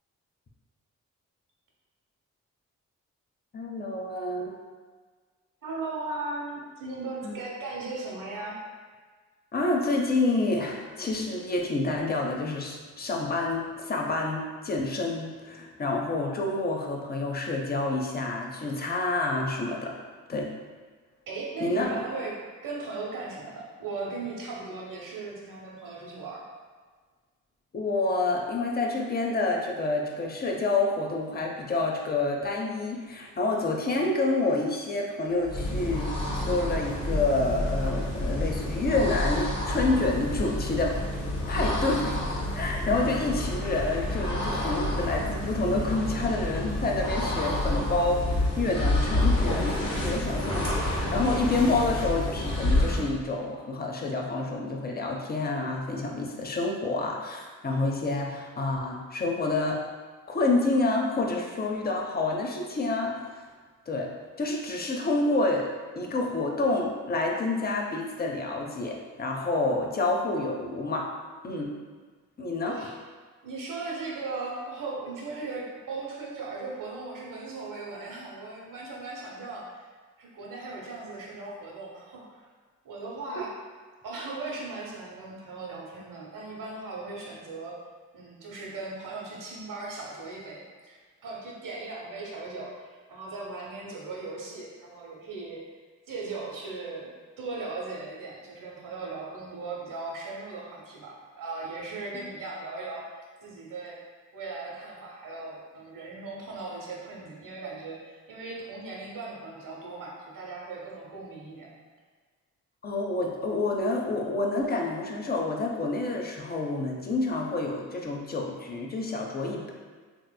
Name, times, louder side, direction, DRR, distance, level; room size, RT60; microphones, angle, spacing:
voice 1, 3.5-4.5 7.2-7.3 9.5-19.9 20.3-20.5 21.6-22.0 27.7-36.1 36.4-41.0 41.5-42.2 42.5-59.9 60.3-63.5 63.9-64.1 64.4-65.7 66.0-71.1 71.4-71.7 72.4-72.8 102.1-102.2 112.8-119.7, left 2 dB, 30° left, 0 dB, 0.6 m, -28 dB
voice 2, 5.6-8.6 21.3-22.3 22.6-26.4 72.6-72.9 73.4-79.9 80.2-82.5 82.8-83.5 84.0-87.8 88.1-95.6 96.1-97.1 97.4-103.1 103.4-104.0 104.3-111.7, right 3 dB, 70° right, -3 dB, 0.9 m, -38 dB
sound 1, 35.4-53.2, left 1 dB, 50° left, 1.3 m, -29 dB
3.2 x 2.9 x 2.2 m, 1.5 s
supercardioid pair, 45°, 33 cm